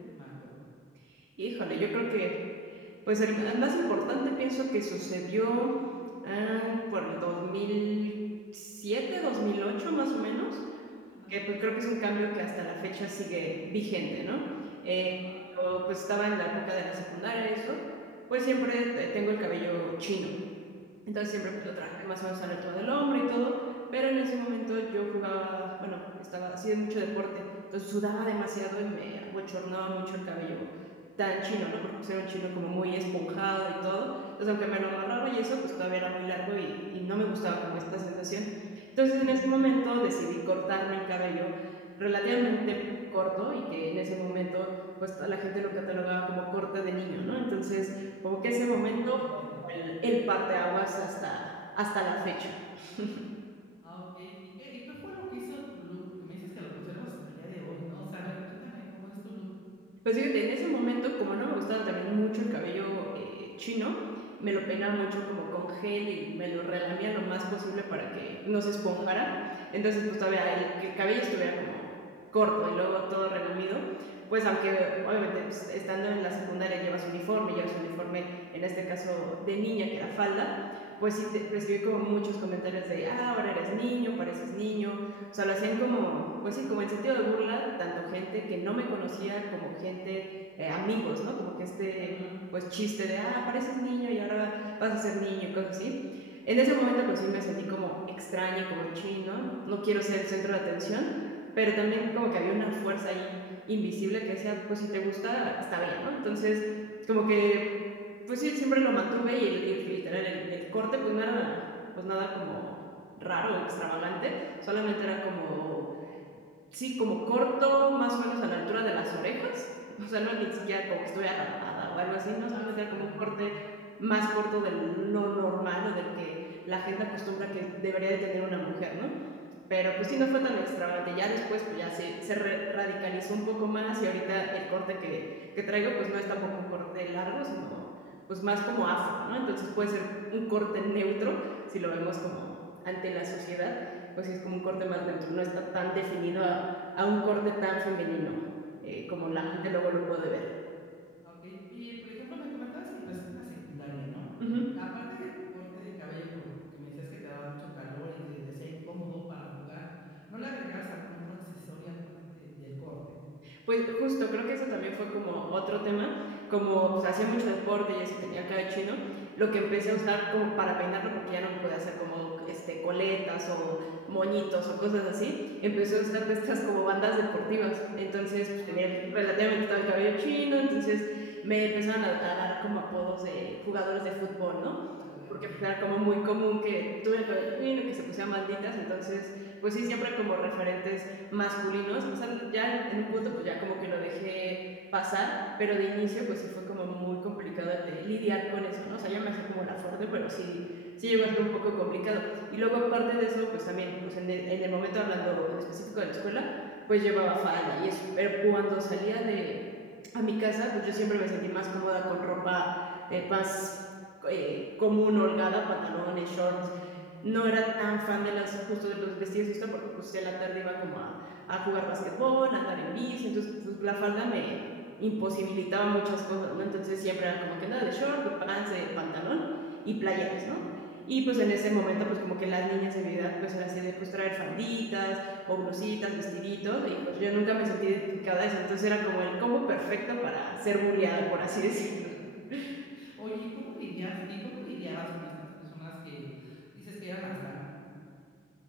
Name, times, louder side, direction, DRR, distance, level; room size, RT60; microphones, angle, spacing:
voice 1, 0.1-0.5 11.1-11.4 15.0-15.7 21.5-22.0 37.7-37.8 39.2-39.5 42.6-42.9 49.0-49.6 53.8-59.5 64.6-64.9 68.9-69.3 75.1-75.3 81.4-81.7 92.0-92.4 101.8-102.1 120.4-120.7 122.4-123.2 126.8-127.4 129.8-130.0 149.1-149.7 151.2-154.3 154.7-163.1 169.8-170.1 175.9-176.2 178.6-179.3 180.5-180.7 185.0-185.6 187.2-187.7 189.6-189.9 193.0-193.4 201.1-201.4 209.1-209.3 216.3-217.1 217.6-217.9 230.4-230.6 231.8-231.9 236.9-237.3 237.9-238.1 241.8-242.4 242.9-247.6, equal, 25° left, -6 dB, 1.1 m, -43 dB
voice 2, 1.4-2.3 2.7-5.8 6.2-8.1 8.5-10.6 11.3-14.4 14.8-15.1 15.5-17.8 18.3-20.4 21.1-27.4 27.7-30.7 31.2-38.5 38.8-41.5 42.0-42.7 43.1-44.7 45.0-53.2 60.0-71.9 72.3-78.2 78.5-80.5 80.7-92.1 92.5-103.4 103.7-106.8 107.1-107.6 108.3-111.6 112.0-112.8 113.2-115.9 116.7-119.7 120.0-123.7 124.0-129.1 129.7-137.8 138.3-140.1 140.3-142.6 142.8-148.4 148.8-150.4 154.4-154.7 163.4-184.8 185.3-194.6 194.9-195.3 195.6-202.2 202.5-206.5 206.9-209.5 210.1-213.7 214.2-216.8 217.2-224.6 225.0-229.4 229.9-230.6 231.1-242.1 242.5-242.8, right 2 dB, 80° right, -3 dB, 0.5 m, -31 dB
6.5 x 5.9 x 3.3 m, 2.1 s
head